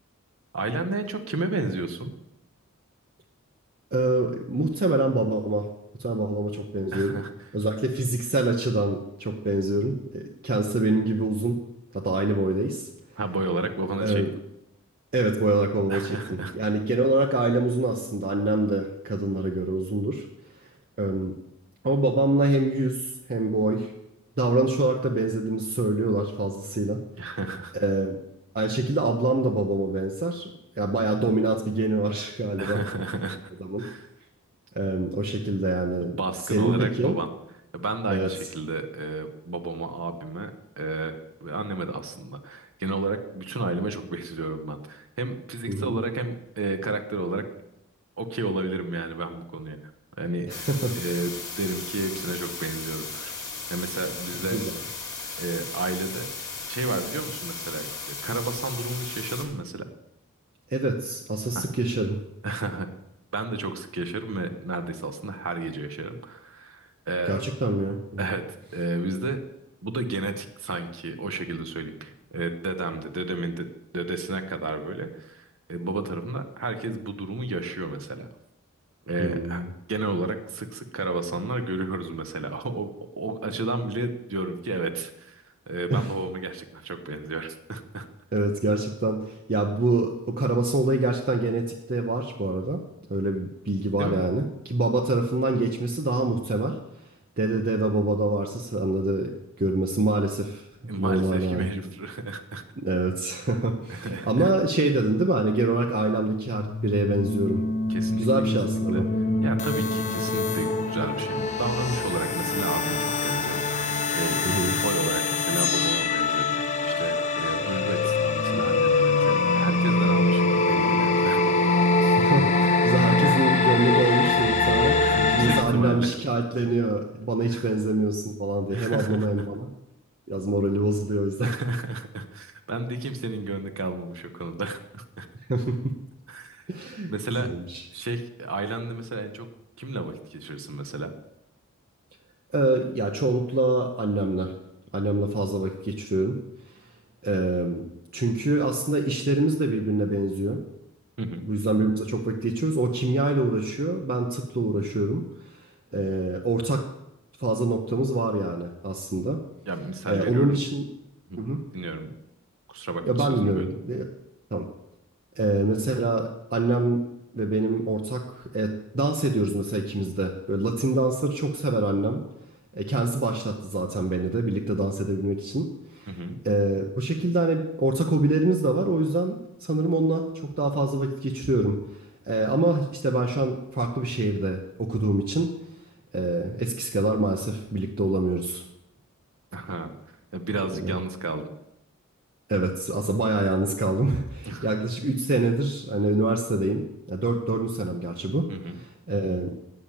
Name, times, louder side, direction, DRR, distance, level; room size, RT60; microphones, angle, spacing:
voice 1, 0.5-2.1 6.9-7.3 13.2-14.2 15.9-16.5 27.2-27.7 32.6-33.4 33.8-34.1 36.0-37.3 37.7-40.5 40.8-47.4 48.2-49.8 50.2-50.5 51.0-53.3 53.7-54.6 55.4-56.3 56.7-59.9 61.5-61.7 62.4-62.9 63.3-67.4 68.2-68.4 68.7-69.4 69.8-73.7 73.9-78.3 79.1-79.6 79.9-82.9 83.2-88.1 94.0-94.2 100.9-102.6 103.9-104.5 107.9-108.3 108.9-109.0 109.4-114.6 114.8-121.4 122.0-122.2 123.0-123.4 125.0-126.1 127.5-127.7 128.7-129.3 131.4-135.3 136.3-136.6 137.1-137.5 137.9-139.5 139.8-141.1 151.2-151.5 159.7-160.6 161.3-161.4 161.7-162.1 162.7-163.7 176.1-176.4 189.5-189.9 190.3-191.5 194.5-194.7 198.5-198.8, right 3 dB, 70° right, 8 dB, 0.9 m, -31 dB
voice 2, 3.9-5.7 6.0-7.1 7.5-11.6 11.9-12.9 14.0-14.3 15.1-20.2 21.0-21.3 21.8-23.9 24.4-27.0 27.7-28.2 28.5-32.8 33.6-33.9 34.8-36.2 36.5-37.2 38.1-38.3 45.7-46.0 50.5-51.0 54.5-54.6 60.7-62.2 67.3-68.3 79.2-79.7 85.9-86.1 88.3-92.8 93.1-96.7 97.4-101.7 102.8-107.6 108.2-109.1 114.4-114.7 122.2-129.7 130.3-131.5 135.5-135.7 136.7-137.1 137.4-137.8 142.5-144.5 144.9-146.4 147.2-147.8 148.1-150.6 151.4-155.2 155.9-156.8 157.4-159.4 160.1-160.8 161.4-161.6 163.0-164.0 164.5-164.7 165.4-167.0 167.3-172.2 172.7-176.2 176.4-181.8 182.3-185.5 186.1-188.6 190.7-190.9 192.5-196.8 197.1-198.5 199.1-199.5, right 2 dB, 45° right, 2 dB, 0.7 m, -25 dB
sound 1, 50.5-59.4, left 4 dB, 15° left, 1.6 m, -36 dB
sound 2, 106.5-125.6, left 3 dB, 35° left, 0.6 m, -23 dB
8.7 x 6.8 x 7.3 m, 0.83 s
head